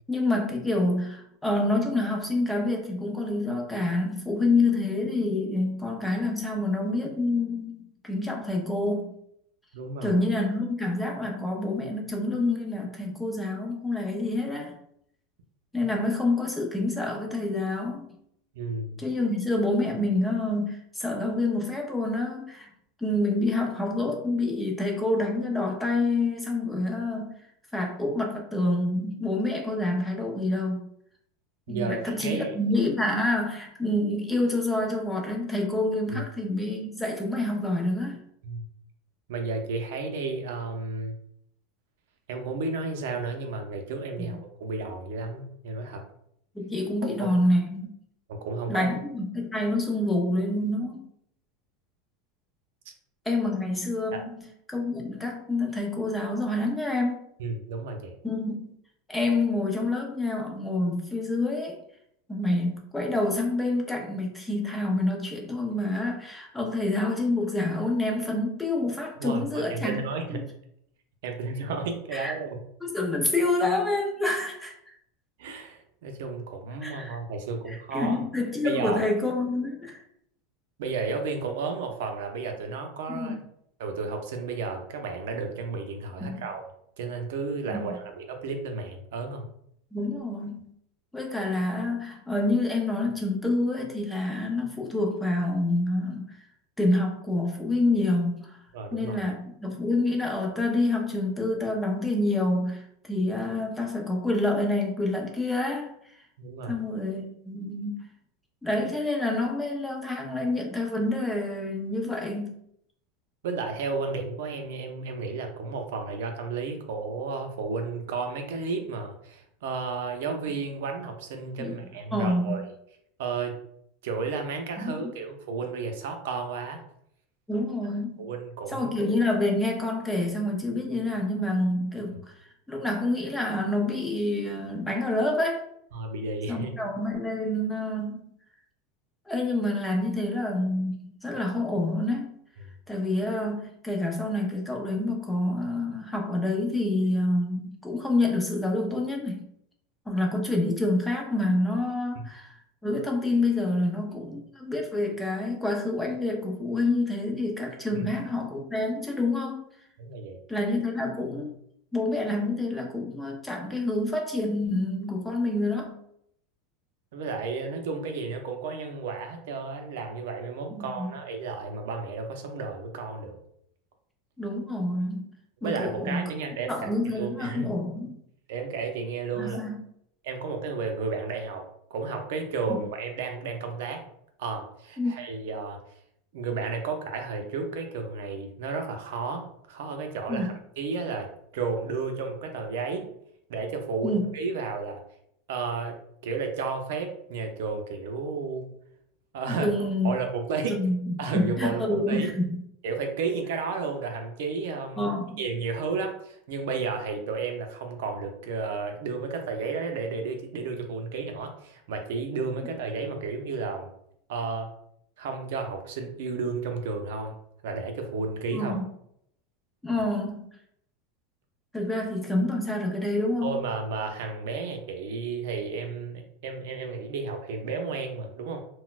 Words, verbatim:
Nhưng mà cái kiểu ờ, nói chung là học sinh cá biệt thì cũng có lý do cả, phụ huynh như thế thì con cái làm sao mà nó biết kính trọng thầy cô, Đúng kiểu như rồi. là nó luôn cảm giác là có bố mẹ nó chống lưng nên là thầy cô giáo không là cái gì hết á, nên là mới không có sự kính sợ với thầy giáo. Ừ. Chứ như ngày xưa bố mẹ mình ờ, sợ giáo viên một phép luôn á. Ừ, mình đi học học dốt bị thầy cô đánh cho đỏ tay, xong rồi ờ, phạt úp mặt vào tường, bố mẹ có dám thái độ gì đâu. Giờ Vậy thậm chí là cái mình nghĩ là à, ừ, yêu cho roi cho vọt ấy, thầy cô nghiêm khắc thì mới dạy chúng mày học giỏi được á. mà giờ chị thấy đi, um, em cũng biết nói như sao nữa, nhưng mà ngày trước em Ừ. đi học cũng bị đòn dữ lắm, em nói thật. Thì chị cũng bị Cũng không, đòn này, mà cũng không có. đánh cái tay nó sưng vù lên luôn đó. Em mà ngày xưa À, công nhận các thầy cô giáo giỏi lắm nha em. ừ, đúng rồi chị. Ừ. Em ngồi trong lớp nha, ngồi phía dưới ấy, mày quay đầu sang bên cạnh mày thì thào mày nói chuyện thôi mà ông thầy giáo trên bục giảng ông ném phấn piu một phát Đúng rồi, trúng đúng rồi, giữa em tính trán. nói em tính nói cái đó luôn. Ôi giời, nó siêu lắm em. Nói chung cũng ờ, ngày xưa cũng Kiểu khó. tuyệt bây chiêu của giờ thầy cô. bây giờ giáo viên cũng ớn một phần là bây giờ tụi nó Ừ. có, từ từ học sinh bây giờ các bạn đã được trang bị điện thoại Ừ. hết rồi, cho nên cứ Ừ. làm qua làm việc up clip lên mạng ớn không. Đúng rồi. Với cả là ờ, như em nói là trường tư ấy thì là nó phụ thuộc vào ờ, tiền học của phụ huynh nhiều, Rồi đúng nên rồi. là phụ huynh nghĩ là ở ta đi học trường tư ta đóng tiền nhiều thì à, ta phải có quyền lợi này quyền lợi kia ấy, Đúng rồi. xong rồi đấy thế nên là nó mới leo thang lên những cái vấn đề như vậy. Với lại theo quan điểm của em nha, em em nghĩ là cũng một phần là do tâm lý của phụ huynh coi mấy cái clip mà ờ, giáo viên quánh học sinh trên mạng, Ờ. rồi ờ, chửi la mắng các thứ, kiểu phụ huynh bây giờ xót con quá, Đúng rồi. phụ huynh Xong rồi cũng. kiểu như là về nghe con kể xong rồi chưa biết như thế nào nhưng mà kiểu lúc nào cũng nghĩ là nó bị ờ, đánh ở lớp ấy, Ờ, bị đi. xong đầu mạnh lên ờ, ê, nhưng mà làm như thế là rất là không ổn luôn đấy. Tại vì ờ, kể cả sau này cái cậu đấy mà có ờ, học ở đấy thì ờ, cũng không nhận được sự giáo dục tốt nhất này, hoặc là có chuyển đi trường khác mà nó với cái thông tin bây giờ là nó cũng biết về cái quá khứ oanh liệt của phụ huynh như thế thì các trường khác họ cũng đến chứ đúng không, Đúng là vậy. là như thế là cũng bố mẹ làm như thế là cũng ờ, chặn cái hướng phát triển của con mình rồi đó. Với lại nói chung cái gì nó cũng có nhân quả hết trơn á, làm như vậy mai mốt con nó ỷ lại mà ba mẹ đâu có sống đời với con được. Đúng rồi, Với mà lại một kiểu cái nữa nha, để em kể cộng như chị thế luôn là không ổn. để em kể chị nghe Là luôn là sao? em có một cái người người bạn đại học cũng học cái Ừ. trường mà em đang đang công tác. Ờ, Ừ. thì ờ, người bạn này có kể hồi trước cái trường này nó rất là khó khó ở cái chỗ Ừ. là thậm chí á là trường đưa cho một cái tờ giấy để cho phụ huynh Ừ. ký vào là ờ, kiểu là cho phép nhà trường kiểu ờ, Dùng. bộ lực một tí. Dùng. Ờ, dùng bộ lực một tí, Ừ. kiểu phải ký những cái đó luôn, rồi thậm chí Ờ. um, nhiều nhiều thứ lắm. Nhưng bây giờ thì tụi em là không còn được ờ, đưa mấy cái tờ giấy đó để để đưa để đưa cho phụ huynh ký nữa, mà chỉ đưa mấy cái tờ giấy mà kiểu như là ờ, không cho học sinh yêu đương trong trường thôi, là để cho phụ huynh ký Ờ. thôi. Ờ. Thực ra thì cấm làm sao được cái đấy đúng Thôi không? mà mà thằng bé nhà chị thì em em em em nghĩ đi học thì bé ngoan mà đúng không.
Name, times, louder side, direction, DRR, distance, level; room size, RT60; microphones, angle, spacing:
voice 1, 0.1-9.1 10.0-14.8 15.7-18.1 19.0-22.7 23.0-27.3 27.7-30.8 31.7-38.2 44.2-44.3 46.5-47.9 48.7-51.0 53.3-54.4 54.7-57.2 58.2-58.7 59.1-61.8 62.3-70.0 70.3-70.4 72.1-72.3 72.8-74.7 76.8-77.2 77.7-80.0 83.1-83.3 86.2-86.4 87.7-87.8 89.9-90.7 91.1-96.3 96.8-98.6 98.9-102.8 103.1-105.9 106.7-108.0 108.6-112.6 121.6-121.7 122.1-122.6 124.8-125.1 127.5-128.3 128.7-132.3 132.7-135.7 136.5-138.2 139.3-142.3 142.9-149.4 150.1-152.5 152.8-159.6 160.5-161.5 161.9-165.9 170.7-171.1 174.4-175.3 175.6-176.3 176.7-178.2 179.4-179.8 185.0-185.1 190.3-190.5 194.0-194.2 199.5-200.2 200.7-202.5 205.0-205.4 218.5-218.9 219.8-220.5 221.7-223.6, left 2 dB, 5° left, 1 dB, 0.5 m, -27 dB
voice 2, 9.7-10.2 18.5-19.0 31.7-32.6 36.1-36.2 38.4-38.6 39.3-41.1 42.3-46.0 47.2-47.3 48.3-48.9 54.1-54.2 57.4-58.1 69.2-70.4 71.2-72.6 75.4-78.2 78.6-79.1 80.8-83.3 83.8-86.6 87.0-89.4 98.7-99.2 106.4-106.7 113.4-122.7 123.2-123.6 124.0-126.8 128.2-129.0 135.9-136.7 152.2-152.3 157.9-158.1 160.0-160.4 167.1-173.4 175.6-176.7 177.2-177.7 178.5-179.6 180.2-184.0 184.4-185.8 186.3-193.1 193.5-195.0 195.5-198.7 199.3-200.8 201.2-202.3 202.8-213.9 214.3-214.7 215.2-217.3 217.6-218.8 223.4-228.6, right 4 dB, 75° right, 4 dB, 0.5 m, -32 dB
4.0 x 2.1 x 2.3 m, 0.71 s
supercardioid pair, 155°, 0 cm